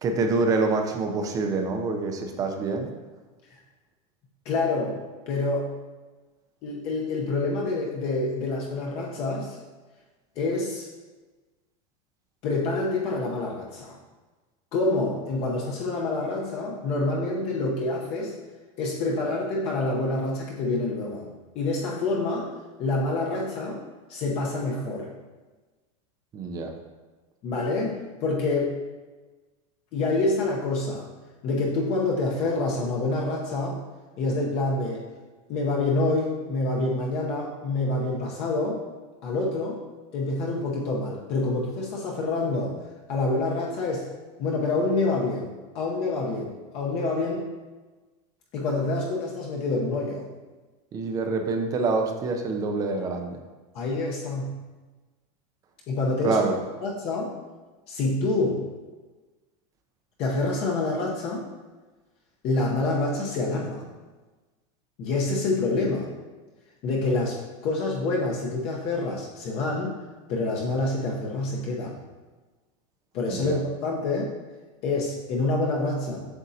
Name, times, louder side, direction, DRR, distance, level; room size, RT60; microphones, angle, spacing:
voice 1, 0.0-2.9 26.3-26.7 50.9-53.4 56.2-56.5 73.3-73.6, right 3 dB, 20° right, 5 dB, 0.5 m, -26 dB
voice 2, 4.4-5.7 6.6-9.6 10.4-10.9 12.4-14.0 14.7-18.3 18.8-22.5 22.8-23.8 24.1-25.1 27.4-28.8 29.9-31.1 31.4-33.8 34.2-35.0 35.5-38.8 39.2-39.8 40.1-42.8 43.1-44.1 44.4-47.5 48.5-50.3 53.7-54.6 55.9-56.5 56.8-57.4 57.9-58.7 60.2-61.5 62.4-63.8 65.0-66.1 66.8-69.9 70.3-72.0 73.1-74.3 74.8-76.3, left 2 dB, 35° left, -2 dB, 0.8 m, -27 dB
8.0 x 6.1 x 2.7 m, 1.3 s
supercardioid pair, 165°, 18 cm